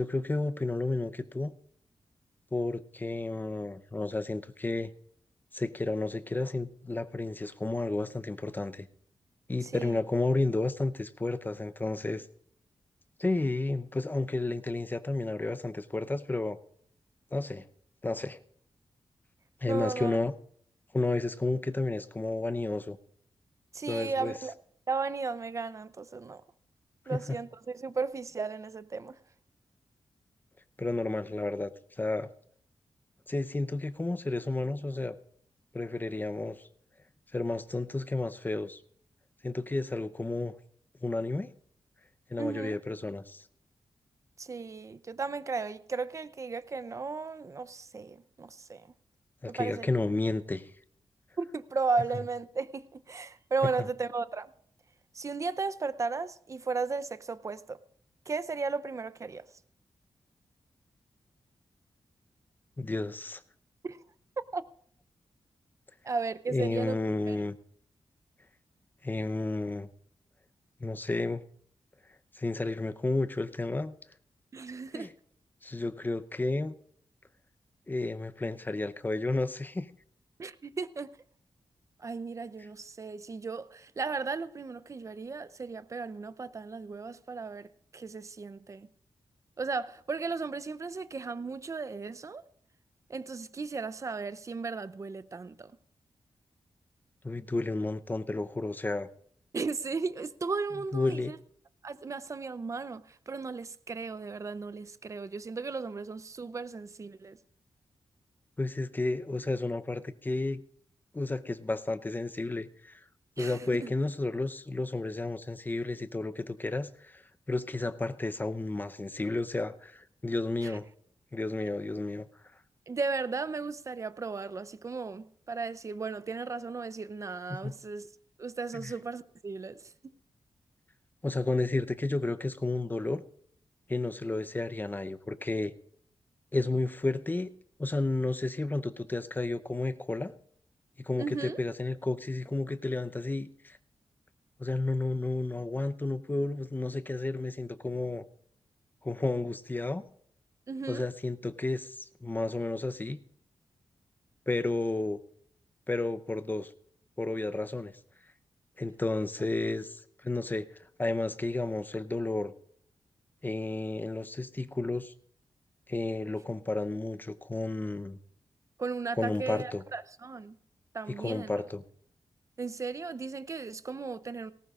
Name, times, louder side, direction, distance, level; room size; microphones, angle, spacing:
voice 1, 0.0-1.5 2.5-4.9 5.5-8.9 9.5-12.3 13.2-16.6 17.3-17.7 18.0-18.4 19.6-20.3 20.9-23.0 23.9-24.3 27.1-27.4 30.8-31.7 32.0-32.3 33.3-35.2 35.7-36.6 37.3-38.8 39.4-40.5 41.0-41.5 42.3-43.4 49.4-50.7 62.8-63.4 66.5-67.6 69.0-69.9 70.8-71.4 72.4-73.9 74.9-75.1 75.6-76.7 77.9-79.9 97.2-99.1 100.9-101.3 108.6-110.6 111.1-113.0 113.4-117.2 117.5-120.8 121.3-122.3 127.5-127.7 128.7-128.9 131.2-133.2 133.9-135.7 136.5-137.5 137.8-140.3 141.0-143.8 144.6-148.2 149.0-150.0 150.9-153.2 154.5-155.2 155.9-156.7 157.2-157.9 158.8-160.7 161.0-162.5 163.4-165.1 165.9-168.2 169.2-169.8 171.1-171.8, left 2 dB, 20° left, 0.7 m, -32 dB
voice 2, 9.6-10.0 19.7-20.2 23.7-24.5 24.9-26.4 27.1-27.5 27.7-29.2 42.4-42.8 44.4-48.8 49.5-49.9 51.4-54.5 55.1-57.8 58.3-59.5 63.8-64.0 64.5-64.6 66.0-67.0 67.3-67.4 74.5-75.1 80.4-81.1 82.0-87.7 87.9-88.9 89.6-92.4 93.1-95.7 99.5-101.4 101.8-107.4 113.4-113.9 120.6-120.7 122.9-128.0 128.4-129.8 141.2-141.6 150.7-151.1 168.8-170.6 170.9-171.5 172.6-174.5, right 4 dB, 35° right, 0.6 m, -35 dB
18.5 x 17.5 x 2.5 m
wide cardioid pair, 100°, 9 cm